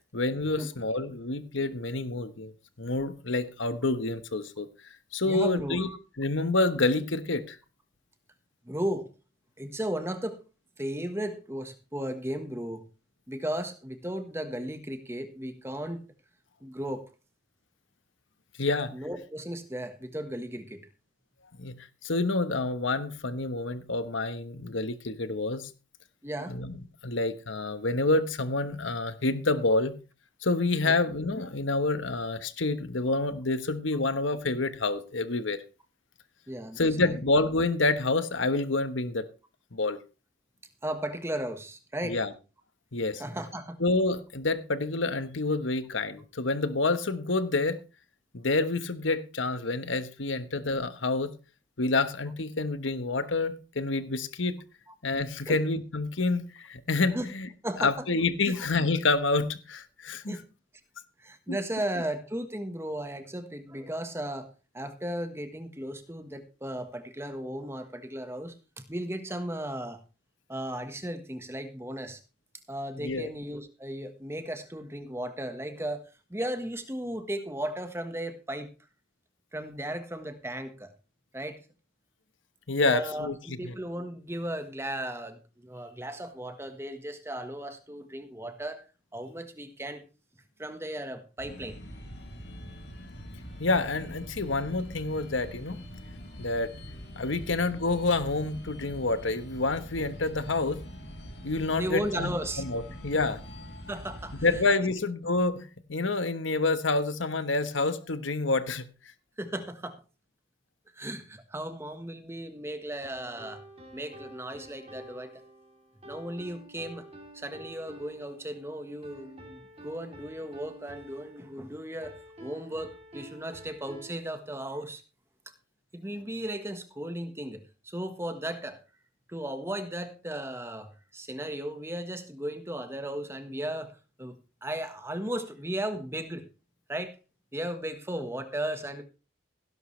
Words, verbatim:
When we were Hmm. small, we played many more games, more like outdoor games also. Yeah, So, do bro. you remember gully cricket? Bro, it's a one of the favorite was uh, game, bro. Because without the gully cricket, we can't grow up. Yeah. No person is there without gully cricket. Yeah. So you know, uh, one funny moment of my gully cricket was, you Yeah. know, like uh, whenever someone uh, hit the ball. So we Hmm. have, you know, in our uh, street, there one there should be one of our favorite house everywhere. Yeah, So if that's that right. ball go in that house, I will go and bring that ball. A particular house, Yeah. right? Yes. So that particular auntie was very kind. So when the ball should go there, there we should get chance. When as we enter the house, we'll ask auntie, can we drink water? Can we eat biscuit? And can we eat pumpkin? And after eating, I will come out. That's a true thing, bro. I accept it because uh, after getting close to that uh, particular home or particular house, we'll get some uh, uh, additional things like bonus. Uh, they Yeah. can use uh, make us to drink water. Like uh, we are used to take water from the pipe, from direct from the tank, right? Yeah, Uh, some absolutely. people won't give a gla- uh, glass of water. They'll just allow us to drink water how much we can from their uh, pipeline. Yeah, and, and see, one more thing was that, you know, that uh, we cannot go ho- home to drink water. If once we enter the house, you will They not get won't chance allow to us. come out. Yeah, that's why we should go, you know, in neighbor's house or someone else's house to drink water. Our mom will be make like uh, make noise like that. But now only you came. Suddenly you are going outside. No, you go and do your work and do and do your homework. You should not step outside of the house. It will be like a scolding thing. So for that, uh, to avoid that uh, scenario, we are just going to other house and we are. Uh, I almost we have begged, right? We have begged for waters and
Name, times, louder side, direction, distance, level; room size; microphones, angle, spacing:
voice 1, 0.1-2.5 2.8-4.7 5.1-5.9 6.2-7.6 18.6-18.9 21.6-25.7 26.5-26.8 27.0-29.9 30.4-35.6 36.8-39.2 39.7-40.0 42.0-42.3 42.9-43.2 43.8-47.8 48.3-51.3 51.8-54.6 55.0-57.5 57.8-60.4 61.5-61.6 73.0-73.3 82.7-83.3 83.6-83.7 93.6-95.8 96.4-96.7 97.2-100.8 101.4-102.3 102.6-103.4 104.4-108.9, left 3 dB, 85° left, 1.3 m, -28 dB
voice 2, 5.2-6.0 8.6-9.1 9.6-10.4 10.8-12.8 13.3-16.0 16.6-17.1 18.9-20.9 26.2-26.6 30.8-30.9 36.5-37.2 40.8-42.2 43.2-43.8 55.5-55.6 57.1-57.3 57.6-58.1 58.4-58.7 60.3-60.4 61.2-70.0 70.5-72.2 72.7-76.0 76.3-78.7 79.5-80.9 81.3-81.6 82.8-90.1 90.6-91.8 101.7-102.6 103.9-104.6 109.4-110.0 110.9-113.6 113.9-115.4 116.1-117.1 117.3-122.1 122.4-125.0 125.9-128.8 129.3-134.3 134.6-136.4 136.9-137.2 137.5-139.0, right 1 dB, 15° right, 1.4 m, -36 dB
sound 1, 91.4-104.6, equal, 60° left, 3.1 m, -44 dB
sound 2, 113.0-124.2, right 1 dB, 30° right, 3.3 m, -49 dB
16.5 x 11.5 x 3.3 m
head